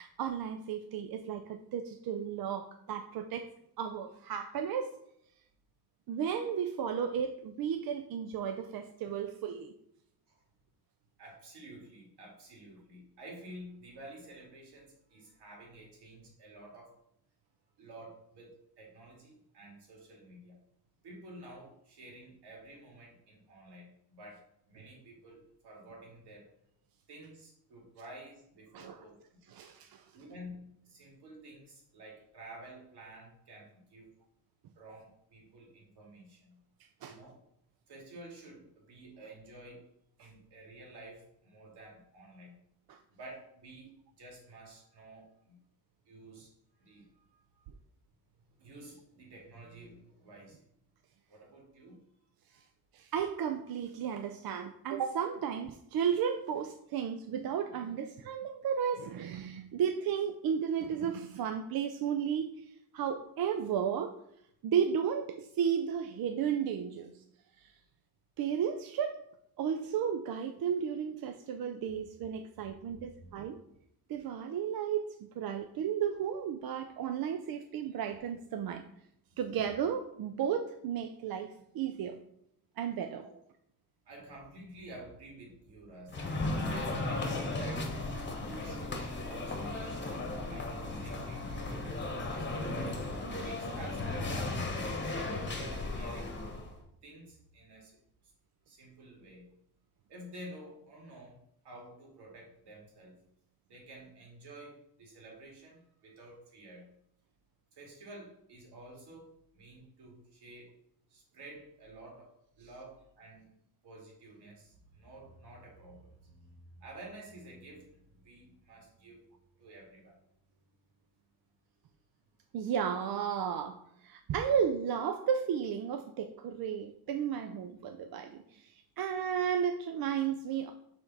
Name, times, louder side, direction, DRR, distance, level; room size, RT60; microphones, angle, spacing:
voice 1, 0.0-3.5 3.8-5.0 6.1-9.7 28.7-29.0 29.5-30.1 37.0-37.2 42.9-43.0 52.9-62.6 62.9-64.1 64.6-67.1 67.6-67.7 68.4-69.2 69.6-73.6 74.1-78.8 79.4-81.5 81.7-82.2 82.8-83.2 122.5-130.7, right 8 dB, 65° right, 7 dB, 0.5 m, -33 dB
voice 2, 11.2-17.0 17.8-20.6 21.0-26.5 27.1-29.5 30.1-34.1 34.8-36.6 37.0-37.4 37.9-39.9 40.2-42.5 43.1-45.6 46.1-46.5 46.8-47.7 48.6-50.6 51.3-52.0 52.5-52.6 71.9-72.0 72.6-73.4 83.2-83.3 84.1-92.9 93.4-96.6 97.0-98.0 98.7-99.5 100.1-101.4 101.6-103.2 103.7-106.9 107.7-110.7 111.1-113.6 113.8-119.2 119.6-120.2, right 1 dB, 90° right, -2 dB, 2.4 m, -51 dB
Library environment, 86.1-96.7, left 2 dB, 30° left, 1.0 m, -36 dB
6.8 x 3.6 x 4.1 m, 0.74 s
wide cardioid pair, 145°, 39 cm